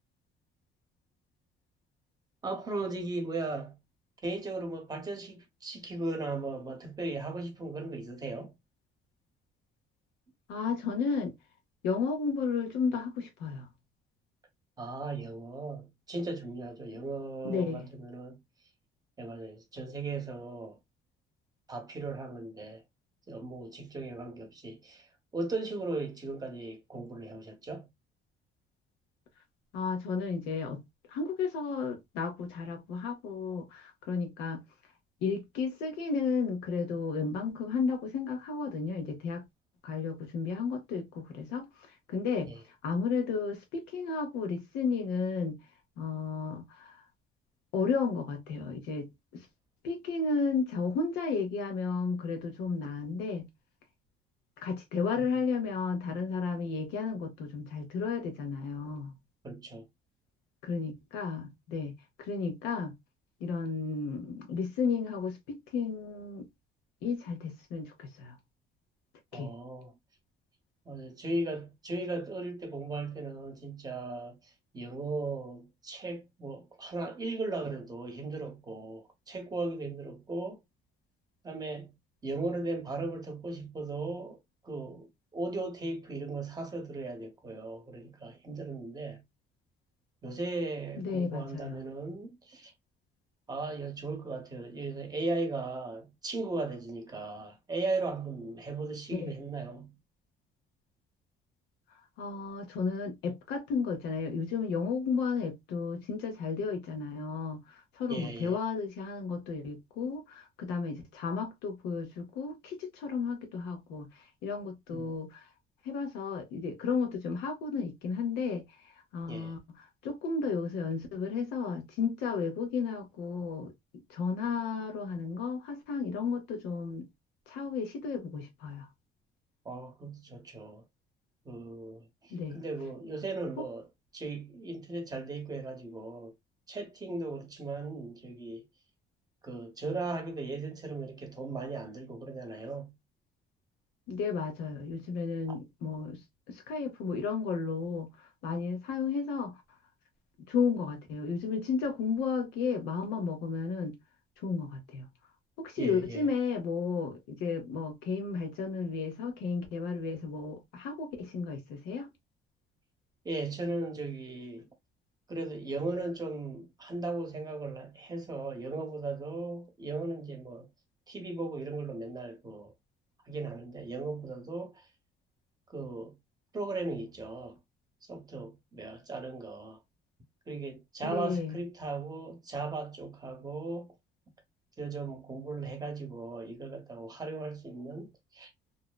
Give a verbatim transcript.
앞으로 저기 뭐야 개인적으로 뭐 발전시키거나 뭐, 뭐 특별히 하고 싶은 그런 거 있으세요? 아, 저는 영어 공부를 좀 더 하고 싶어요. 아, 영어 진짜 중요하죠. 영어 네, 같으면은 네, 맞아요. 전 세계에서 다 필요로 하는데 업무 직종에 관계없이 어떤 식으로 지금까지 공부를 해오셨죠? 아, 저는 이제 어- 한국에서 나고 자라고 하고, 그러니까 읽기 쓰기는 그래도 웬만큼 한다고 생각하거든요. 이제 대학 가려고 준비한 것도 있고 그래서. 근데 예. 아무래도 스피킹하고 리스닝은 어, 어려운 것 같아요. 이제 스피킹은 저 혼자 얘기하면 그래도 좀 나은데 같이 대화를 음, 하려면 다른 사람이 얘기하는 것도 좀 잘 들어야 되잖아요. 그렇죠. 그러니까, 네. 그러니까 이런 리스닝하고 스피킹이 잘 됐으면 좋겠어요. 특히. 어, 어, 저희가 저희가 어릴 때 공부할 때는 진짜 영어 책 뭐 하나 읽으려 그래도 힘들었고 책 구하기도 힘들었고 그다음에 영어로 된 발음을 듣고 싶어도 그 오디오 테이프 이런 거 사서 들어야 됐고요. 그러니까 힘들었는데 요새 네, 맞아요. 공부한다면은 아, 이거 좋을 것 같아요. 에이아이가 친구가 되지니까 에이아이로 한번 해보시기로 예. 했나요? 어, 저는 앱 같은 거 있잖아요. 요즘 영어 공부하는 앱도 진짜 잘 되어 있잖아요. 예, 서로 뭐 예. 대화하듯이 하는 것도 있고, 그 다음에 이제 자막도 보여주고, 퀴즈처럼 하기도 하고, 이런 음, 것도 해봐서 이제 그런 것도 좀 하고는 있긴 한데, 어, 예. 조금 더 여기서 연습을 해서 진짜 외국인하고 전화로 하는 거, 화상 이런 것도 좀 차후에 시도해 보고 싶어요. 아, 그것도 좋죠. 그, 네. 근데 뭐 요새는 어, 뭐 저기 인터넷 잘 돼 있고 해가지고 채팅도 그렇지만 저기 그 전화하기도 예전처럼 이렇게 돈 많이 안 들고 그러잖아요. 네, 맞아요. 요즘에는 뭐 스- 스카이프 뭐 이런 걸로 많이 사용해서 좋은 것 같아요. 요즘에 진짜 공부하기에 마음만 먹으면은 좋은 것 같아요. 예, 혹시 예. 요즘에 뭐 이제 뭐 개인 발전을 위해서, 개인 개발을 위해서 뭐 하고 계신 거 있으세요? 예, 저는 저기 그래도 영어는 좀 한다고 생각을 해서 영어보다도 영어는 이제 뭐 티비 보고 이런 걸로 맨날 그 하긴 하는데 영어보다도 그 프로그래밍 있죠. 소프트웨어 짜는 거. 그게 네. 자바스크립트하고 자바 쪽하고 저 좀 공부를 해가지고 이걸 갖다가 활용할 수 있는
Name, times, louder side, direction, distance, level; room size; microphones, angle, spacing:
voice 1, 2.4-3.8 4.2-8.5 14.8-18.4 19.2-20.8 21.7-22.8 23.3-25.1 25.3-27.9 42.5-42.6 55.1-55.3 59.4-59.9 69.3-69.9 70.9-74.4 74.7-80.6 81.4-81.9 82.2-89.2 90.2-92.7 93.5-100.0 108.1-108.6 114.9-115.2 119.3-119.5 129.6-130.8 131.4-133.9 134.1-136.3 136.7-138.7 139.4-142.9 155.8-156.2 163.2-164.7 165.3-170.7 171.1-172.7 173.3-174.9 175.7-176.2 176.5-177.6 178.0-179.8 180.5-183.9 184.8-188.5, right 3 dB, 25° right, 0.9 m, -37 dB
voice 2, 10.5-11.3 11.8-13.7 17.4-17.9 29.7-30.8 31.1-34.6 35.2-39.4 39.8-41.7 42.1-42.5 42.8-45.6 46.0-47.0 47.7-49.4 49.8-53.5 54.6-59.1 60.6-61.9 62.3-62.9 63.4-66.5 67.0-68.4 69.3-69.5 91.0-91.8 99.2-99.3 102.2-107.6 108.0-114.1 114.4-115.4 115.9-118.6 119.1-119.6 120.0-127.1 127.5-128.9 132.3-132.6 144.1-146.2 146.5-148.1 148.4-149.5 150.5-153.9 154.4-155.1 155.6-162.1 181.0-181.6, left 5 dB, 90° left, 0.8 m, -33 dB
2.7 x 2.1 x 2.2 m
cardioid pair, 110°, 17 cm